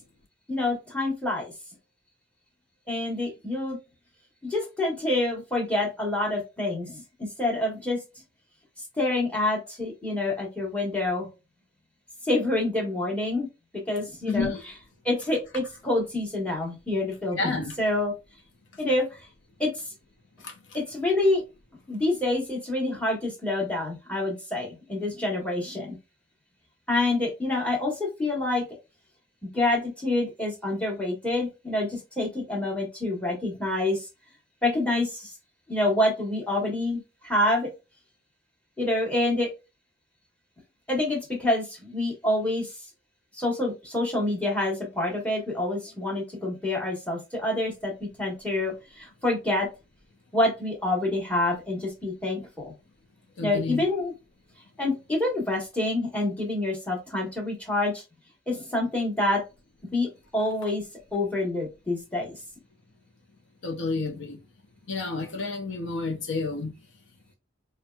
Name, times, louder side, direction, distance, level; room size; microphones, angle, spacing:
voice 1, 0.5-1.4 2.9-3.8 4.4-8.0 9.0-11.3 12.2-13.5 13.8-14.5 15.0-18.1 18.8-19.2 19.6-19.8 20.7-21.4 21.9-26.0 26.9-28.6 29.4-34.1 34.6-35.3 35.7-37.7 38.8-39.5 40.9-42.7 43.3-49.7 50.3-52.7 53.4-54.1 54.8-58.0 58.5-59.4 59.9-60.8 61.1-62.3, left 2 dB, 5° left, 1.2 m, -27 dB
voice 2, 14.3-14.6 17.4-17.7 20.4-20.5 53.4-53.8 63.6-64.4 64.9-66.7, left 3 dB, 80° left, 0.7 m, -30 dB
4.3 x 2.3 x 2.3 m
head